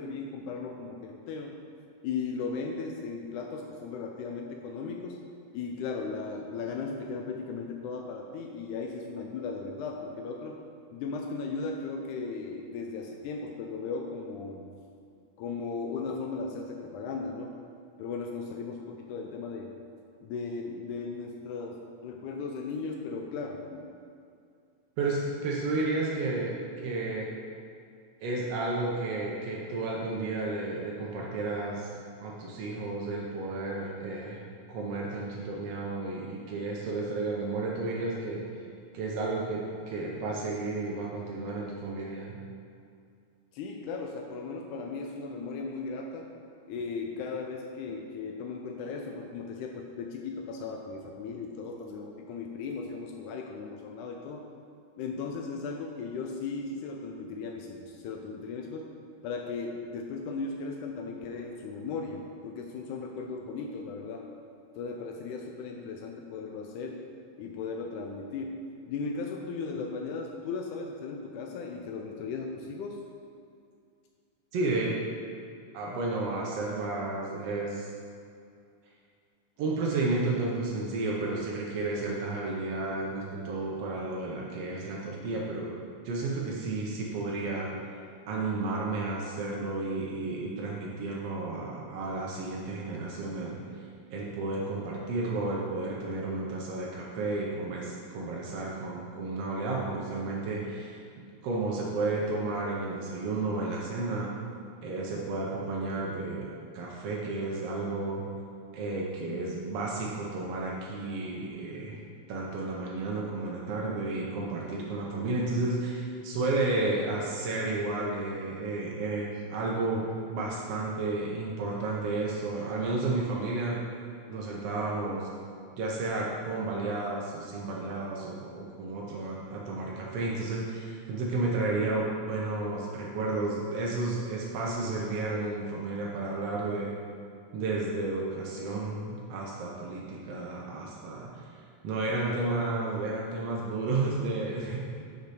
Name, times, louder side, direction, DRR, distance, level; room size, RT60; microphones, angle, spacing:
voice 1, 0.0-1.6 2.0-5.2 5.5-10.6 10.9-14.6 15.4-17.6 18.0-19.8 20.2-23.8 43.5-46.3 46.7-54.4 55.0-58.9 59.2-64.3 64.8-67.0 67.4-68.6 68.9-73.0, left 4 dB, 80° left, 2 dB, 1.9 m, -37 dB
voice 2, 25.0-26.5 26.8-27.3 28.2-31.9 32.2-34.4 34.7-38.4 38.9-42.4 74.5-75.0 75.7-77.9 79.6-85.7 86.0-93.8 94.1-101.0 101.4-104.3 104.8-108.2 108.7-112.0 112.3-123.8 124.3-125.3 125.8-136.9 137.5-144.8, right 3 dB, 80° right, -3 dB, 1.4 m, -32 dB
6.7 x 6.6 x 4.8 m, 2.4 s
omnidirectional pair, 4.0 m